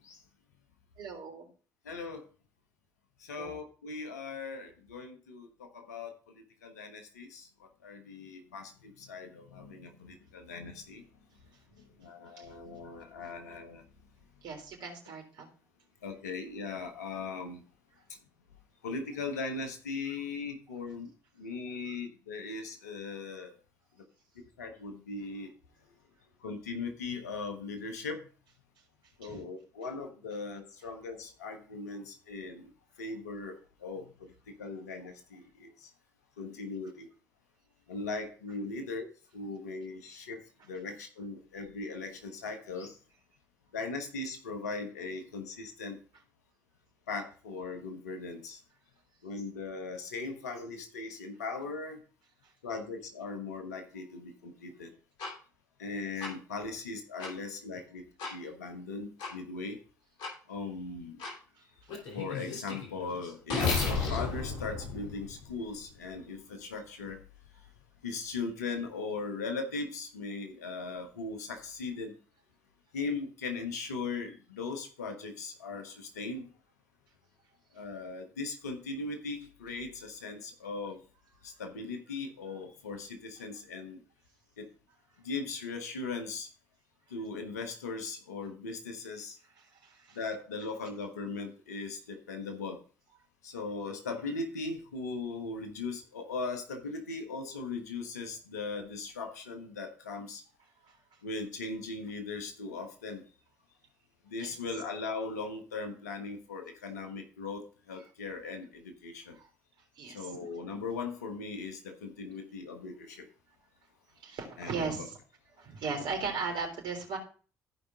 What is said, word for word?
Hello. Hello. So we are going to talk about political dynasties. What are the positive side of having a political dynasty? Uh, uh, Yes, you can start up. okay, yeah. Um, political dynasty for me, there is uh, the flip side would be continuity of leadership. So one of the strongest arguments in favor of political dynasty is continuity. Unlike new leaders who may shift direction every election cycle, dynasties provide a consistent path for governance. When the same family stays in power, projects are more likely to be completed and policies are less likely to be abandoned midway. Um, What the heck For is this sticky buttons? example, if a father starts building schools and infrastructure, his children or relatives may uh, who succeeded him can ensure those projects are sustained. Uh, this continuity creates a sense of stability or for citizens, and it gives reassurance to investors or businesses that the local government is dependable. So stability who reduce uh, stability also reduces the disruption that comes with changing leaders too often. This will Yes. allow long-term planning for economic growth, healthcare, and education. Yes. So number one for me is the continuity of leadership. And how about Yes. Yes, I can add up to this one.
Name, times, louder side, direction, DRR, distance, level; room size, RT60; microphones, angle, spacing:
voice 1, 1.0-1.5 3.4-3.5 12.4-12.5 14.4-15.5 21.6-21.7 29.2-29.4 62.1-62.2 81.5-81.6 89.7-90.2 100.8-101.0 104.4-104.6 109.3-109.5 110.0-110.3 114.2-115.2 115.6-117.2, right 5 dB, 60° right, 1 dB, 3.5 m, -38 dB
voice 2, 1.8-2.3 3.2-6.2 6.6-11.0 12.0-13.8 16.0-17.6 18.8-21.1 21.4-23.5 24.4-25.5 26.4-28.3 29.2-32.7 33.0-34.3 34.6-35.9 36.4-37.1 37.9-39.1 39.3-42.9 43.7-46.0 47.1-48.6 49.2-52.0 52.6-55.0 55.8-58.0 58.3-59.8 60.5-61.2 62.1-67.2 68.0-72.1 72.9-76.4 77.7-81.0 81.4-84.0 84.6-84.7 85.2-86.5 87.1-89.4 90.1-92.8 93.4-100.4 101.2-103.2 104.3-109.4 110.1-113.3 114.6-115.1, left 4 dB, 85° left, 5 dB, 1.2 m, -39 dB
sound 1, 55.2-55.3 56.2-56.3 57.2-57.3 58.2-58.3 59.2-59.3 60.2-60.3 61.2-61.3 61.9-65.8, left 4 dB, 65° left, 3.2 m, -34 dB
15.0 x 5.1 x 3.6 m, 0.38 s
figure-of-eight pair, 45°, 9 cm